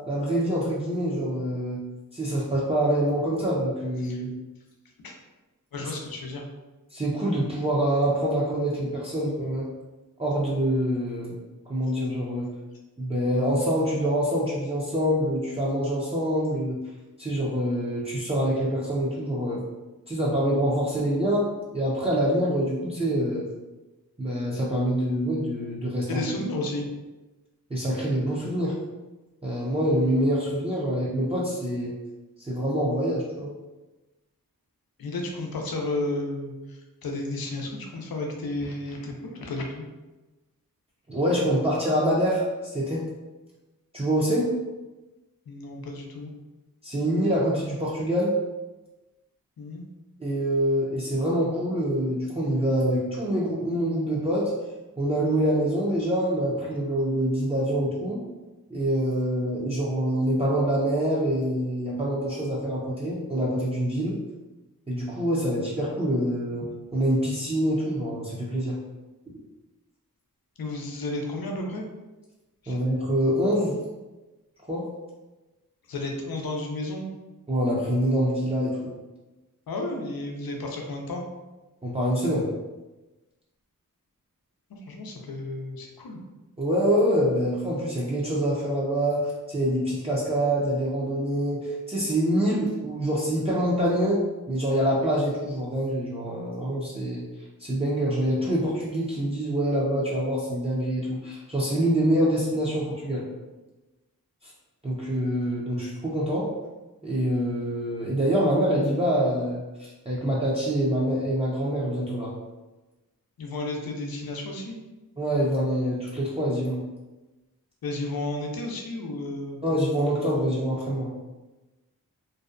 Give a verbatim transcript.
la vraie vie, entre guillemets. Genre, euh, tu sais, ça se passe pas réellement comme ça. Donc, euh, Ouais, je vois ce que tu veux dire. c'est cool de pouvoir apprendre à connaître les personnes euh, hors de, comment dire, genre, euh, ben, ensemble, tu dors ensemble, tu vis ensemble, tu fais à manger ensemble, euh, tu sais, genre, euh, tu sors avec les personnes et tout, genre, euh, tu sais, ça permet de renforcer les liens. Et après, à l'avenir, euh, du coup, tu sais, euh, ben, ça permet de, ouais, de, de rester Et des en souvenirs contact aussi. et ça crée des beaux souvenirs. Euh, moi, mes meilleurs souvenirs avec mes potes, c'est, c'est vraiment en voyage, tu vois. Et là, tu comptes partir. Euh... T'as des destinations que tu comptes faire avec tes, tes potes ou pas du tout? Ouais, je compte partir à Madère cet été. Tu vois où c'est? Non, pas du tout. C'est une île à côté du Portugal Mhm. et, euh, et c'est vraiment cool. Euh, du coup, on y va avec tous mes grou- mon groupe de potes. On a loué la maison déjà, on a pris le, le billet d'avion et tout. Et, euh, et genre, on n'est pas loin de la mer et il y a pas mal de choses à faire à côté. On est à côté d'une ville. Et du coup, ouais, ça va être hyper cool. Euh, on a une piscine et tout, genre, ça fait plaisir. Et vous allez être combien à peu près? On va être euh, onze, je crois. Vous allez être onze dans une maison? Ouais, on a pris une énorme villa et tout. Ah ouais, et vous allez partir combien de temps? On part une semaine. Ah, franchement, ça peut... c'est cool. Ouais, ouais, ouais. Ben, après, en plus, il y a plein de choses à faire là-bas. Tu sais, il y a des petites cascades, il y a des randonnées. Tu sais, c'est une île où, genre, c'est hyper montagneux, mais genre, il y a la plage et tout, genre, dingue. Genre, euh, vraiment, c'est c'est banger. Genre, il y a tous les Portugais qui me disent, ouais, là-bas, tu vas voir, c'est dingue et tout. Genre, c'est l'une des meilleures destinations au Portugal. Donc, euh, donc je suis trop content. Et, euh, et d'ailleurs, ma mère, elle y va euh, avec ma tati et ma, mè- et ma grand-mère bientôt là. Ils vont à l'est de destination aussi? Ouais, elles vont aller toutes les trois, elles y vont. Et ils vont en été aussi ou... euh, Non, elles y vont en octobre, elles y vont après moi.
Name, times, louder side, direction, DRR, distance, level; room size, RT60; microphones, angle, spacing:
voice 1, 0.1-1.8 2.1-4.3 5.8-5.9 6.9-9.7 10.2-11.4 11.7-12.5 13.0-16.8 17.2-19.6 20.1-21.5 21.7-23.5 24.2-26.2 27.7-28.8 29.4-31.9 32.4-33.5 41.1-42.4 42.7-43.1 43.9-44.5 46.8-48.3 50.2-54.5 55.0-58.2 58.7-64.2 64.9-68.8 72.7-73.8 74.6-74.9 77.5-78.9 81.8-82.5 86.6-97.2 97.6-103.3 104.4-104.5 104.8-106.5 107.0-112.3 115.2-116.8 119.6-121.1, equal, 15° right, -7 dB, 0.5 m, -25 dB
voice 2, 5.7-6.5 9.1-9.2 26.1-26.9 35.0-39.9 45.5-46.3 49.6-49.8 70.6-71.8 72.6-72.8 75.9-77.1 79.7-81.2 84.7-86.2 113.4-114.8 117.8-119.6, left 2 dB, 85° left, 1 dB, 0.5 m, -32 dB
2.6 x 2.1 x 2.4 m, 1.1 s
wide cardioid pair, 45°, 35 cm